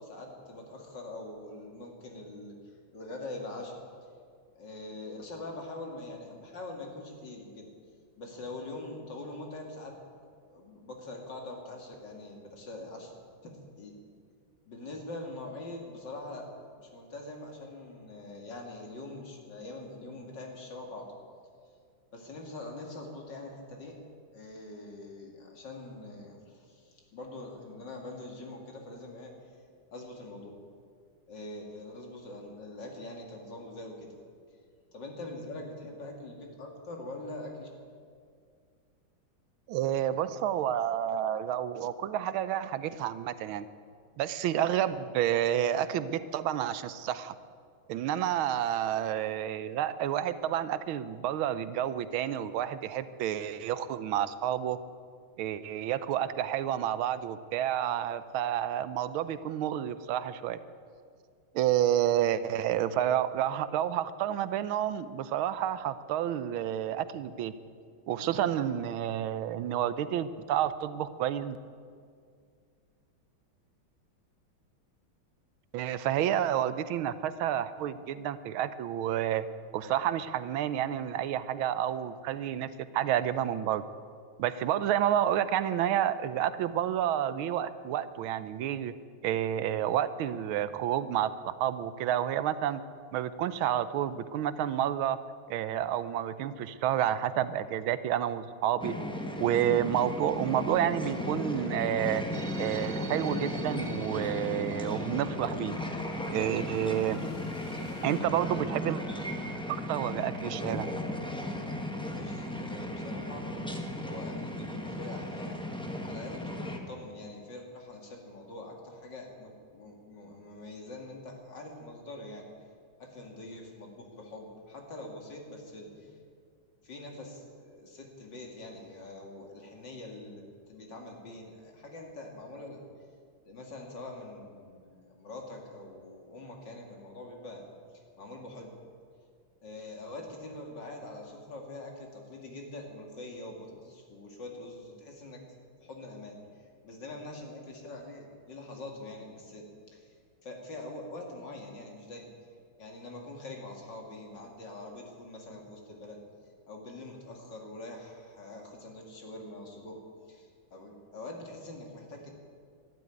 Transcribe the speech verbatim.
ساعات بتأخر أو ممكن ال- الغدا يبقى عشاء. آه، العشاء بقى بحاول ما يعني بحاول ما يكونش تقيل جدا، بس لو اليوم طويل ومتعب ساعات بكسر القاعدة وبتعشى يعني بتعشى عشاء تقيل. بالنسبة للمواعيد بصراحة لا مش ملتزم، عشان آه، يعني اليوم مش الأيام اليوم بتاعي مش شبه بعضه، بس نفسي نفسي أظبط يعني الحتة دي. آه، عشان آه، برضو إن أنا بنزل الجيم وكده فلازم إيه أظبط الموضوع. آه، أظبط الأكل يعني كنظام غذائي وكده. طب أنت بالنسبة لك بتحب أكل البيت أكتر ولا أكل إيه، بص هو لو كل حاجة لها حاجتها عامة يعني، بس الأغلب إيه، أكل البيت طبعا عشان الصحة. إنما إيه، لا الواحد طبعا أكل بره جو تاني، والواحد يحب يخرج مع أصحابه، إيه، ياكلوا أكلة حلوة مع بعض وبتاع، فالموضوع بيكون مغري بصراحة شوية. إيه، فلو لو لو هختار ما بينهم بصراحة هختار إيه، أكل البيت، وخصوصا إن إن والدتي بتعرف تطبخ كويس. إيه، فهي والدتي نفسها حلو جدا في الأكل، و- وبصراحة مش حرمان يعني من أي حاجة، أو تخلي نفسي في حاجة أجيبها من بره. بس برضه زي ما بقول لك يعني، ان هي الاكل بره ليه وقت وقته يعني، ليه آه، وقت الخروج مع الصحاب وكده، وهي مثلا ما بتكونش على طول، بتكون مثلا مره آه، او مرتين في الشهر على حسب اجازاتي انا وصحابي. وموضوع والموضوع يعني بيكون آه، آه، حلو جدا، و- وبنفرح بيه. آه، انت برضه بتحب اكتر ولا اكل الشارع؟ بص آه، بصراحة هو أكل البيت بالنسبة لي أحلى، على الأقل أنت كده مطمن يعني في راحة نفسية في الموضوع. أكتر حاجة م- م- م- مميزة إن أنت عارف مصدره يعني، أكل نضيف مطبوخ بحب حتى لو بسيط، بس في نفس ست البيت يعني، أو الحنية اللي بت- بيتعمل بيه حاجة أنت معمولة مثلا سواء من مراتك أو أمك يعني، فالموضوع بيبقى معمول بحب. آه، أوقات كتير ببقى قاعد على سفرة فيها أكل تقليدي جدا، ملوخية وبطاطس وشوية رز، تحس إنك في حضن أمان. بس ده ما يمنعش إن أكل الشارع ليه ليه لحظاته يعني، بس ف- فيها أو- وقت معين يعني مش دايما. يعني لما أكون خارج مع أصحابي معدي على عربية فول مثلا في وسط البلد، أو بالليل متأخر ورايح آخد سندوتش شاورما أو سجق، أو أوقات بتحس إنك محتاج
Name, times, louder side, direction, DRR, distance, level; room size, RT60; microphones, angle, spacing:
voice 1, 0.0-3.7 4.6-7.7 8.2-10.0 10.5-13.1 13.4-13.5 13.8-13.9 14.7-16.4 16.8-21.1 22.1-24.0 24.3-29.3 29.9-30.6 31.3-34.1 34.9-37.7 112.1-113.5 114.0-115.6 116.1-122.4 123.0-126.2 126.8-132.8 133.4-137.7 138.2-138.7 139.6-145.4 145.8-149.6 149.9-150.1 150.4-152.3 152.8-156.2 156.7-160.0 160.3-162.3, left 2 dB, 55° left, 1 dB, 2.8 m, -44 dB
voice 2, 39.7-43.7 44.2-47.3 47.9-54.8 55.4-60.6 61.5-67.5 68.1-71.6 75.7-79.4 79.7-83.8 84.4-88.9 89.2-92.8 93.1-95.2 95.5-99.0 99.4-102.2 102.6-105.8 106.3-107.2 108.0-109.0 109.7-110.9, right 11 dB, 80° right, 14 dB, 1.5 m, -30 dB
sound 1, 98.8-116.8, left 1 dB, 5° left, 0.8 m, -36 dB
sound 2, 101.0-111.2, left 3 dB, 80° left, 2.7 m, -51 dB
sound 3, 102.3-107.2, right 8 dB, 65° right, 1.3 m, -49 dB
12.5 x 12.0 x 9.4 m, 2.2 s
omnidirectional pair, 2.3 m